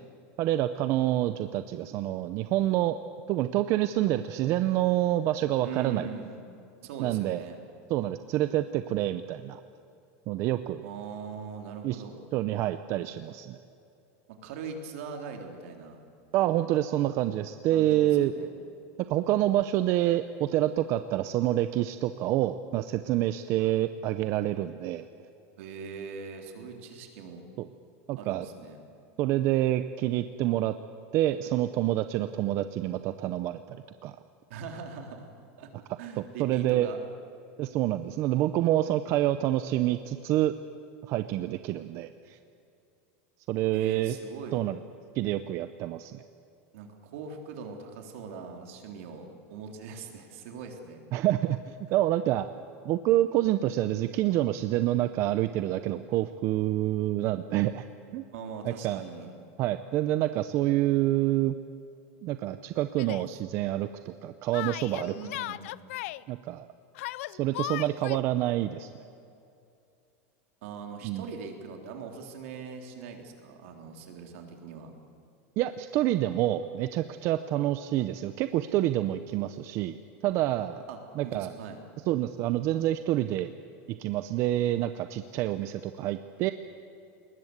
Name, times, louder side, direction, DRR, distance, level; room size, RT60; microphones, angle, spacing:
voice 1, 0.4-3.0 3.3-6.1 7.0-7.4 7.9-9.6 10.3-10.9 11.8-12.0 12.3-13.6 16.3-18.3 19.1-25.1 27.6-27.7 28.1-28.5 29.2-30.7 31.1-33.8 34.0-34.2 36.2-36.9 37.6-40.5 41.0-42.4 43.5-44.1 44.5-44.8 45.1-46.2 51.1-52.5 52.8-57.8 58.1-58.2 58.6-59.0 59.6-61.5 62.2-65.1 66.3-66.7 67.3-68.9 71.0-71.2 75.6-80.0 80.2-80.8 81.2-81.5 82.1-83.5 84.0-86.5, right 14 dB, 40° right, 11 dB, 0.6 m, -27 dB
voice 2, 5.6-6.4 6.8-7.6 10.8-12.2 14.3-16.0 17.7-18.5 25.6-27.4 28.2-28.8 34.5-35.3 35.6-35.7 36.0-37.0 43.7-44.6 46.7-51.0 58.3-59.3 65.1-65.6 70.6-74.9 80.9-81.8, right 5 dB, 65° right, 3 dB, 3.4 m, -41 dB
Yell, 63.0-63.3 64.5-66.2 66.9-68.2, left 17 dB, 70° left, 0.5 m, -36 dB
21.5 x 20.0 x 8.1 m, 2.6 s
supercardioid pair, 165°, 7 cm